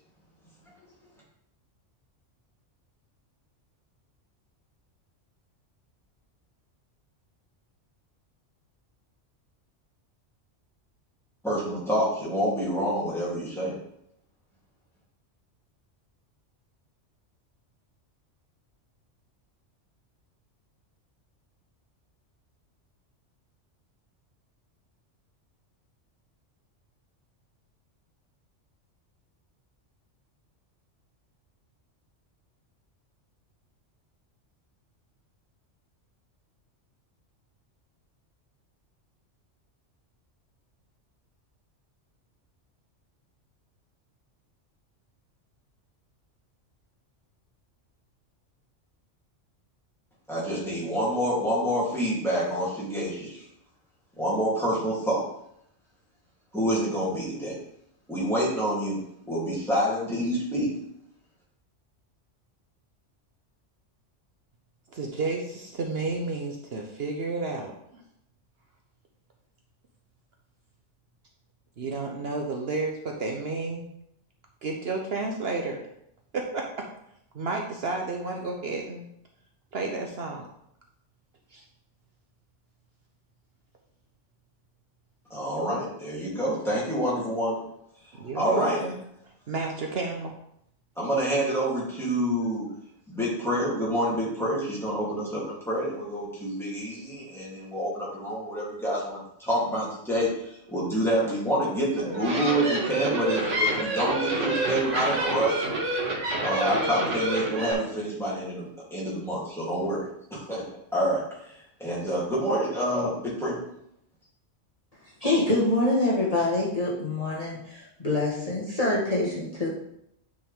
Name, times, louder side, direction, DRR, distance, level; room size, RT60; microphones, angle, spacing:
voice 1, 11.4-13.7 50.3-53.4 54.2-55.2 56.5-57.6 58.1-59.0 59.2-60.7 85.3-87.6 88.1-88.8 91.0-92.7 93.1-105.6 106.4-110.0 110.3-110.6 110.9-111.5 111.8-113.6, equal, ahead, -8 dB, 3.1 m, -27 dB
voice 2, 64.9-68.0 71.8-73.9 74.6-75.8 76.3-76.9 77.3-79.0 79.7-80.5 81.5-81.6 88.2-89.0 89.5-90.3, right 3 dB, 60° right, 2 dB, 1.0 m, -31 dB
sound 1, 102.0-107.7, right 1 dB, 80° right, 2.0 m, -28 dB
voice 3, 115.2-119.7, left 2 dB, 30° left, -5 dB, 1.6 m, -25 dB
8.8 x 5.2 x 3.6 m, 0.74 s
omnidirectional pair, 1.2 m